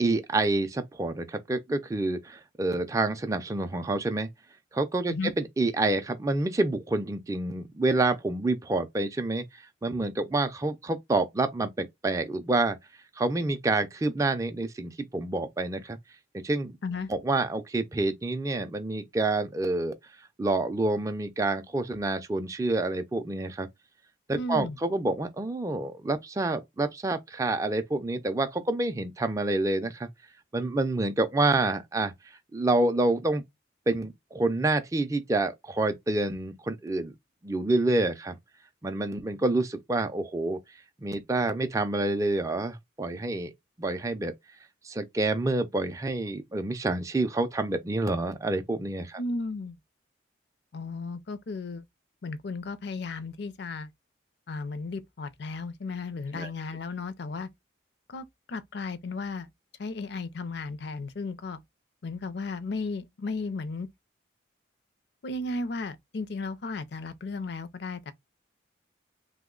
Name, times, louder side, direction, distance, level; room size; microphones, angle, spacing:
voice 1, 0.0-4.3 4.7-12.8 13.2-16.0 16.3-16.8 17.1-19.9 20.4-23.7 24.3-30.1 30.5-32.1 32.5-33.4 33.9-37.1 37.4-38.3 38.8-40.6 41.0-43.5 43.8-44.3 44.8-49.2 56.3-56.5, right 2 dB, 15° right, 0.3 m, -28 dB
voice 2, 24.4-24.8 49.2-49.8 50.7-51.8 52.2-53.9 54.5-57.5 58.1-59.5 59.8-61.6 62.0-63.9 65.2-68.1, left 3 dB, 55° left, 0.5 m, -34 dB
3.0 x 2.0 x 3.7 m
head